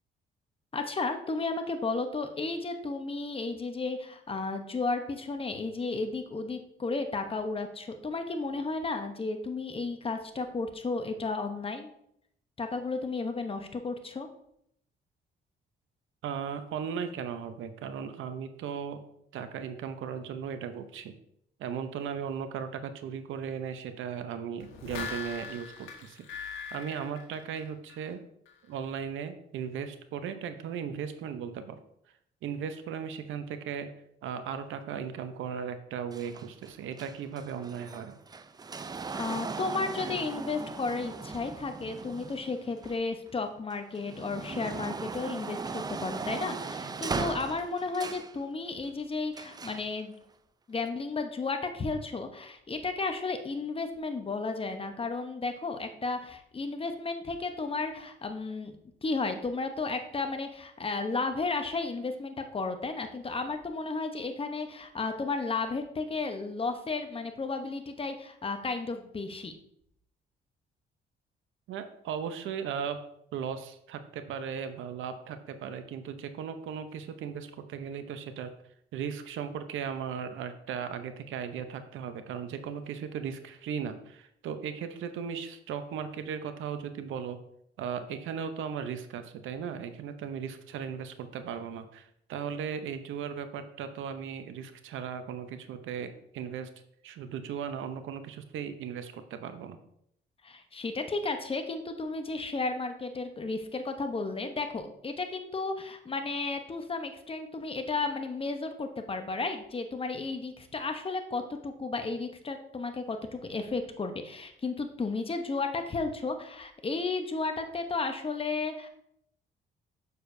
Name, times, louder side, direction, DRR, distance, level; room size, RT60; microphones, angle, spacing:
voice 1, 0.7-11.9 12.6-14.3 39.1-50.1 50.7-58.8 59.0-69.5 100.4-118.9, left 3 dB, 30° left, 6 dB, 0.9 m, -33 dB
voice 2, 16.2-19.0 19.3-21.1 21.6-28.2 28.7-31.8 32.4-33.9 34.2-38.2 71.7-73.0 73.3-78.5 78.9-87.4 87.8-96.7 97.0-99.8, right 7 dB, 80° right, 9 dB, 0.7 m, -37 dB
sound 1, 24.6-28.1 28.5-28.6, left 6 dB, 80° left, 1.2 m, -41 dB
sound 2, 36.1-43.3 43.8-48.4 49.3-49.9 50.8-50.9, right 4 dB, 20° right, 0.4 m, -38 dB
6.8 x 6.6 x 2.6 m, 0.72 s
cardioid pair, 90°, 20 cm